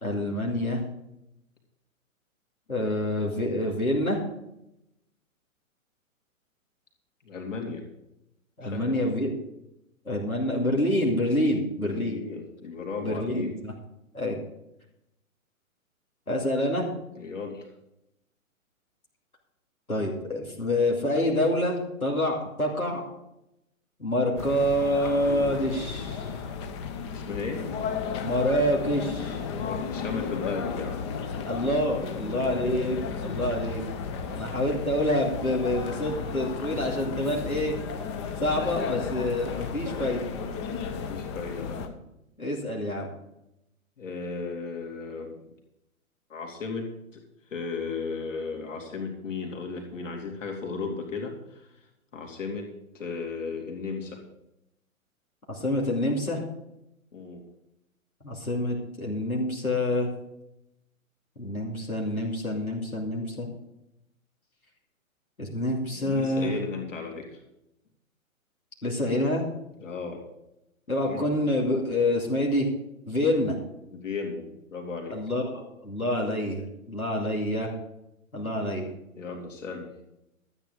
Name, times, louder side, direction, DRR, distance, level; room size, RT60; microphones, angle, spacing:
voice 1, 0.0-0.8 2.7-4.2 8.6-9.3 10.1-12.1 13.0-13.7 14.1-14.3 16.3-16.9 19.9-23.0 24.0-26.3 28.2-29.4 31.4-33.8 34.3-37.7 38.4-40.2 42.4-43.1 55.5-56.4 58.2-60.1 61.4-63.5 65.4-66.5 68.8-69.4 70.9-72.7 73.1-73.6 75.1-77.7 78.3-78.9, left 1 dB, 90° left, -2 dB, 2.6 m, -27 dB
voice 2, 7.2-7.8 8.6-8.9 11.4-13.5 17.2-17.6 27.1-27.6 29.6-31.0 40.8-41.8 44.0-45.3 46.3-47.2 47.5-51.6 52.1-52.7 52.9-54.2 57.1-57.4 65.9-67.4 69.8-70.2 71.0-71.2 73.9-75.2 79.2-79.9, left 4 dB, 60° left, 1 dB, 2.9 m, -35 dB
Quiet museum courtyard, 24.4-41.9, left 6 dB, 20° left, 0.8 m, -34 dB
12.5 x 8.9 x 5.0 m, 0.84 s
figure-of-eight pair, 125°, 42 cm